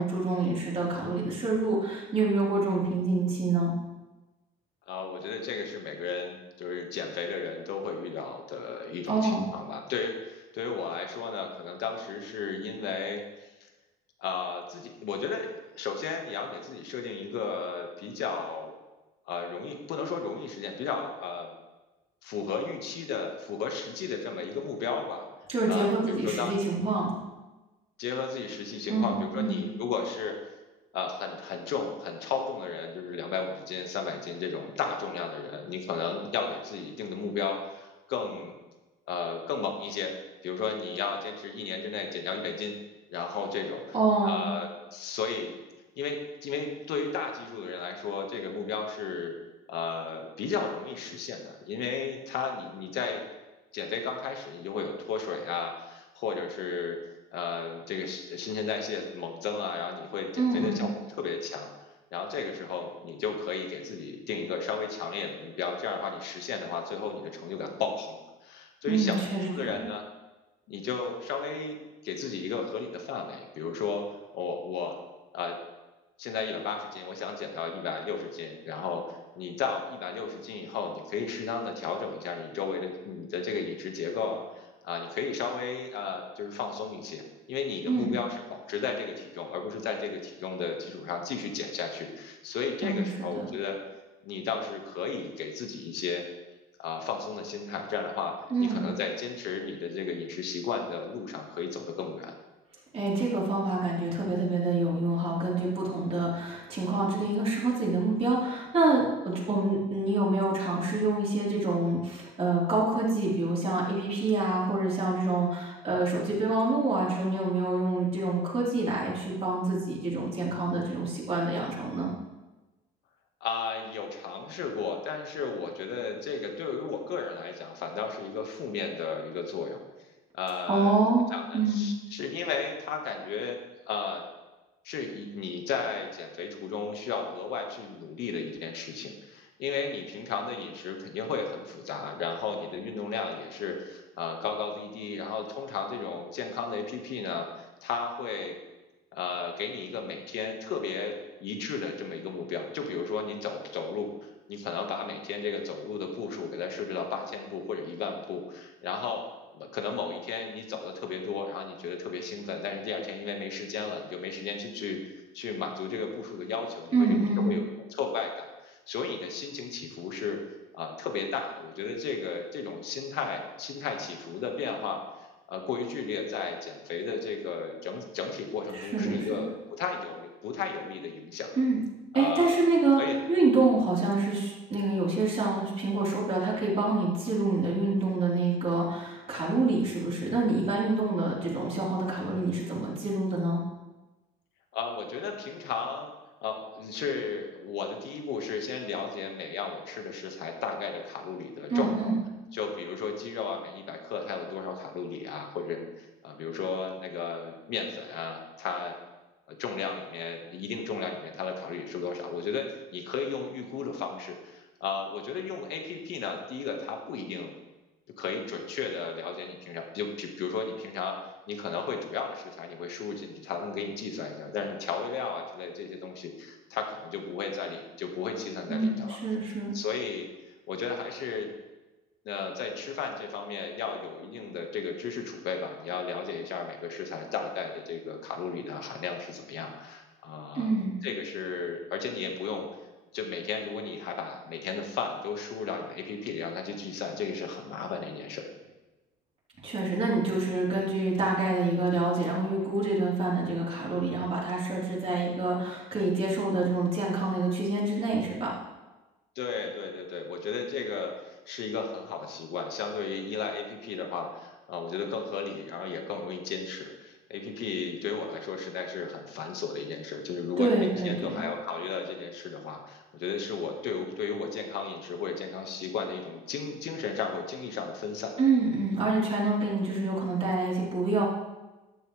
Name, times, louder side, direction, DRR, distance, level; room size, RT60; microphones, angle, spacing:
voice 1, 0.0-3.7 9.1-9.5 25.5-27.2 28.9-29.7 43.9-44.4 60.4-60.9 68.8-69.8 87.9-88.1 92.8-93.5 98.5-99.0 102.9-122.1 130.7-131.3 131.5-131.9 166.9-167.6 178.7-179.4 181.6-181.8 182.1-193.6 201.7-202.2 228.7-229.7 240.5-241.0 249.6-258.5 270.6-271.4 278.4-281.2, right 2 dB, 35° right, -5 dB, 4.2 m, -27 dB
voice 2, 4.9-13.5 14.2-18.7 19.3-21.5 22.2-25.2 25.7-26.6 28.0-30.3 30.9-38.6 39.1-40.1 40.4-42.7 43.1-44.0 44.2-45.5 45.9-49.4 49.7-53.2 53.7-57.0 57.3-61.7 62.1-70.0 70.7-71.8 72.0-74.0 74.3-75.0 75.3-75.6 76.2-87.2 87.5-93.8 94.2-96.2 96.8-98.3 98.6-102.3 123.4-129.8 130.3-131.0 131.3-133.6 133.9-134.2 134.8-148.5 149.1-151.1 151.4-159.2 159.5-170.4 170.7-179.5 179.8-181.5 182.1-182.7 183.0-183.2 194.7-196.1 196.4-202.1 202.5-209.0 209.5-217.5 218.2-221.2 221.5-229.2 229.7-230.3 230.7-231.5 232.2-240.7 241.0-242.7 243.1-248.5 259.3-278.4, left 6 dB, 80° left, 3 dB, 1.7 m, -34 dB
13.5 x 9.4 x 3.4 m, 1.1 s
cardioid pair, 110°, 17 cm